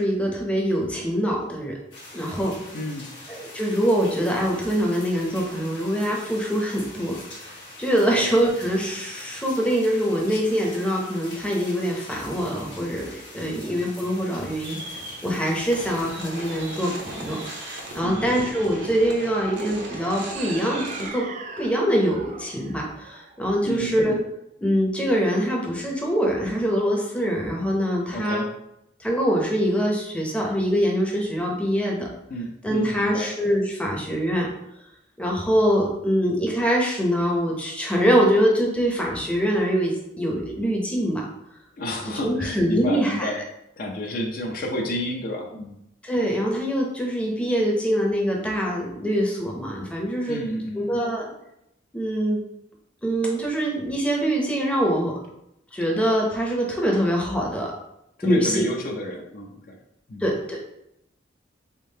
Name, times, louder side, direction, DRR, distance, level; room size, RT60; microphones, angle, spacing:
voice 1, 0.0-1.7 2.1-2.5 3.3-17.4 17.9-21.2 21.6-24.1 24.6-28.4 29.0-32.1 32.6-34.5 35.2-41.2 42.2-43.3 46.0-50.4 50.7-51.3 51.9-52.4 53.0-55.1 55.7-57.7 58.2-58.7 60.2-60.6, equal, 5° left, -2 dB, 0.6 m, -24 dB
sound 1, 1.9-18.0, left 2 dB, 90° left, 1.3 m, -43 dB
voice 2, 2.7-3.1 8.0-8.3 10.3-10.4 13.4-13.7 18.0-18.3 23.6-24.2 28.1-28.5 32.3-33.3 41.8-43.4 43.8-45.8 50.3-51.0 58.2-59.8 60.1-60.2, equal, 50° left, 2 dB, 0.5 m, -31 dB
sound 2, 14.6-21.1, right 1 dB, 85° right, 0.7 m, -38 dB
sound 3, 19.4-23.7, right 4 dB, 40° right, 0.3 m, -39 dB
3.6 x 3.5 x 2.7 m, 0.82 s
head